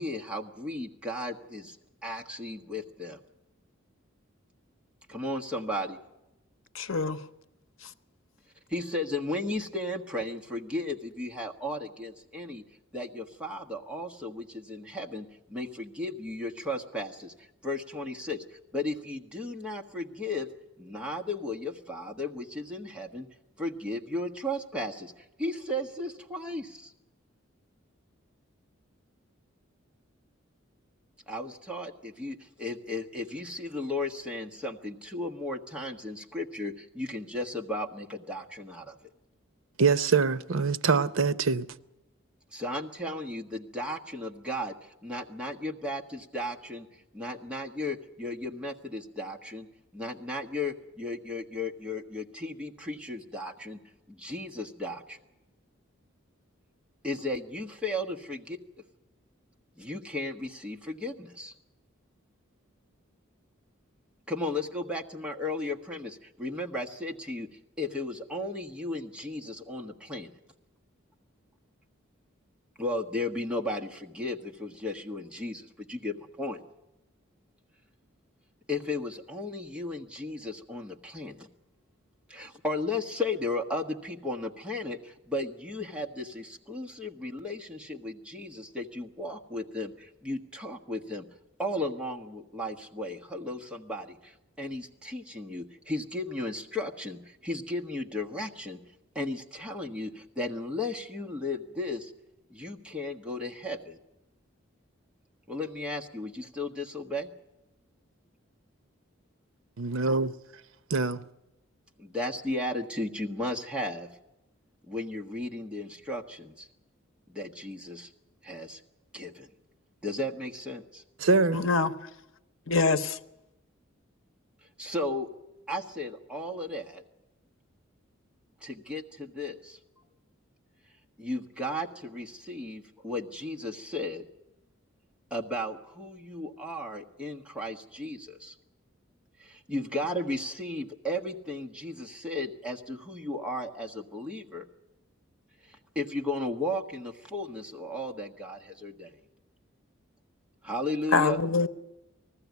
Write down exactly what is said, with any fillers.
how grieved God is actually with them. Come on, somebody. True. He says, and when ye stand praying, forgive if you have aught against any, that your Father also which is in heaven may forgive you your trespasses. Verse twenty-six, but if you do not forgive, neither will your Father which is in heaven forgive your trespasses. He says this twice. I was taught if you if, if if you see the Lord saying something two or more times in Scripture, you can just about make a doctrine out of it. Yes, sir. I was taught that too. So I'm telling you, the doctrine of God, not not your Baptist doctrine, not not your your your Methodist doctrine, not not your your your your your, your T V preacher's doctrine, Jesus' doctrine, is that you fail to forgive, you can't receive forgiveness. Come on, let's go back to my earlier premise. Remember, I said to you, if it was only you and Jesus on the planet, well, there'd be nobody to forgive if it was just you and Jesus, but you get my point. If it was only you and Jesus on the planet, or let's say there are other people on the planet, but you have this exclusive relationship with Jesus that you walk with him, you talk with him all along life's way. Hello, somebody. And he's teaching you, he's giving you instruction, he's giving you direction, and he's telling you that unless you live this, you can't go to heaven. Well, let me ask you, would you still disobey? No, no. That's the attitude you must have when you're reading the instructions that Jesus has given. Does that make sense? Sir, no. Yes. So I said all of that to get to this. You've got to receive what Jesus said about who you are in Christ Jesus. You've got to receive everything Jesus said as to who you are as a believer if you're going to walk in the fullness of all that God has ordained. Hallelujah. Um,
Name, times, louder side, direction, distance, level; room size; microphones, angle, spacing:
voice 1, 0.0-1.8 2.0-3.2 5.1-6.0 8.7-12.6 12.9-20.5 20.8-23.3 23.6-26.9 31.3-38.9 42.5-46.9 47.1-49.7 49.9-53.8 54.1-55.2 57.0-58.6 59.8-61.5 64.3-67.5 67.8-70.3 72.8-76.6 78.7-81.5 82.3-91.3 91.6-98.8 99.1-102.1 102.5-104.0 105.5-107.3 112.0-114.1 114.9-116.7 117.3-118.1 118.4-118.8 119.1-119.5 120.0-121.0 124.8-125.3 125.7-127.0 128.6-129.8 131.2-134.3 135.3-138.5 139.4-144.7 145.6-149.1 150.6-151.4, left 1 dB, 5° right, 1.4 m, -35 dB
voice 2, 6.7-7.2 7.8-7.9 121.5-121.9 122.7-123.2 151.1-151.7, left 4 dB, 80° left, 0.9 m, -25 dB
voice 3, 39.8-41.7 109.8-110.3 110.9-111.2 121.2-121.6, right 4 dB, 80° right, 0.7 m, -24 dB
20.0 x 15.0 x 9.4 m
head